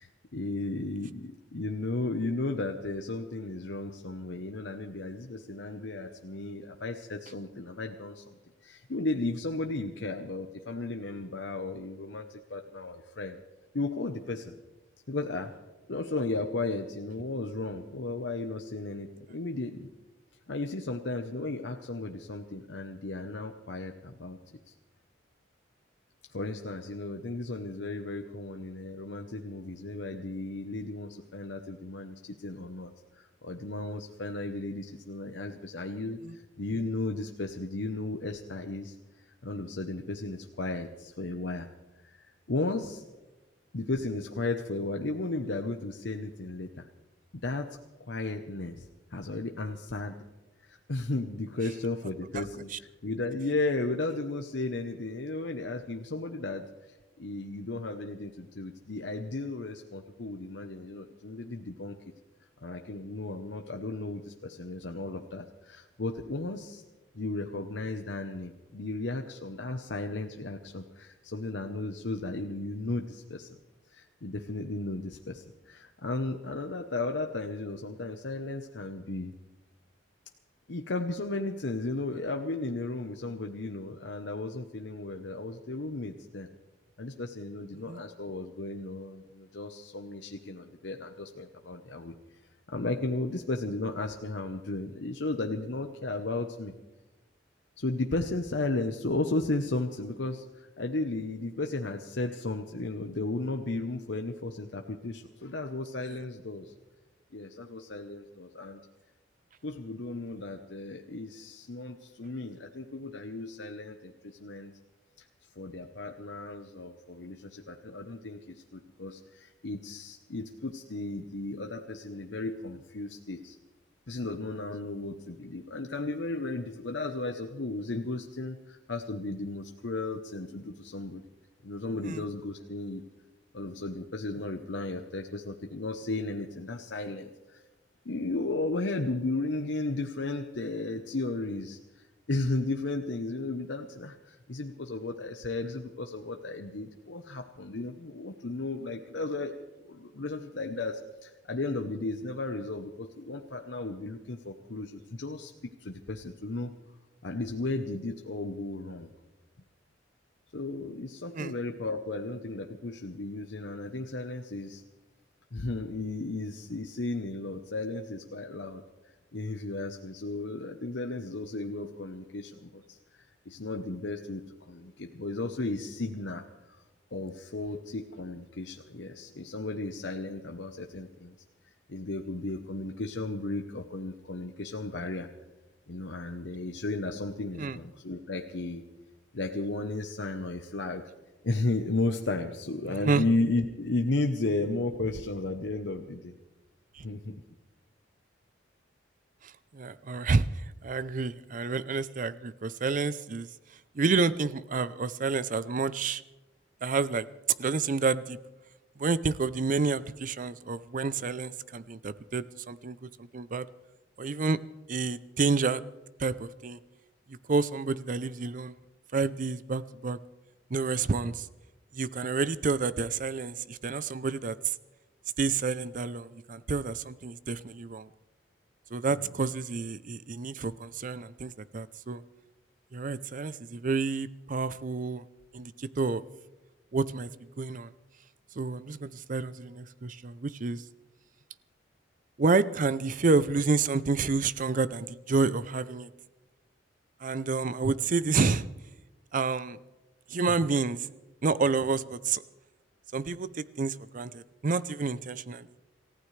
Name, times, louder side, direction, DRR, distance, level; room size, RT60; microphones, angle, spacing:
voice 1, 0.0-13.4 13.7-14.5 15.1-15.5 15.9-19.9 20.5-24.4 24.7-24.8 26.3-32.9 33.2-39.0 39.4-41.7 42.0-43.0 43.7-46.9 47.4-50.2 50.6-52.7 53.0-56.6 57.2-62.0 62.6-66.8 67.1-73.6 73.9-79.3 80.7-86.5 87.0-92.1 92.7-96.7 97.8-106.7 107.3-108.8 109.6-114.7 115.2-115.3 115.6-123.6 124.1-131.2 131.6-133.0 133.5-137.6 138.0-149.6 149.9-155.5 155.8-156.7 157.2-159.1 160.5-164.8 165.5-168.8 169.3-176.4 177.1-181.3 181.9-185.3 185.9-188.8 189.3-191.0 191.4-196.3 197.0-197.4, left 2 dB, 75° left, 4 dB, 0.9 m, -34 dB
voice 2, 192.9-193.2 196.9-197.1 199.4-206.2 206.8-207.3 207.6-208.4 209.0-213.7 214.2-214.6 214.9-215.8 216.2-216.8 217.3-218.7 219.1-220.2 220.7-221.5 221.9-224.8 225.4-228.1 228.9-232.2 232.9-235.2 235.5-236.2 236.9-237.3 237.6-237.9 238.5-240.8 242.4-246.1 247.2-248.7 249.3-249.8 250.3-251.1 251.4-252.4 253.1-255.7, right 4 dB, 45° right, 16 dB, 0.5 m, -29 dB
27.5 x 15.0 x 3.3 m, 1.1 s
head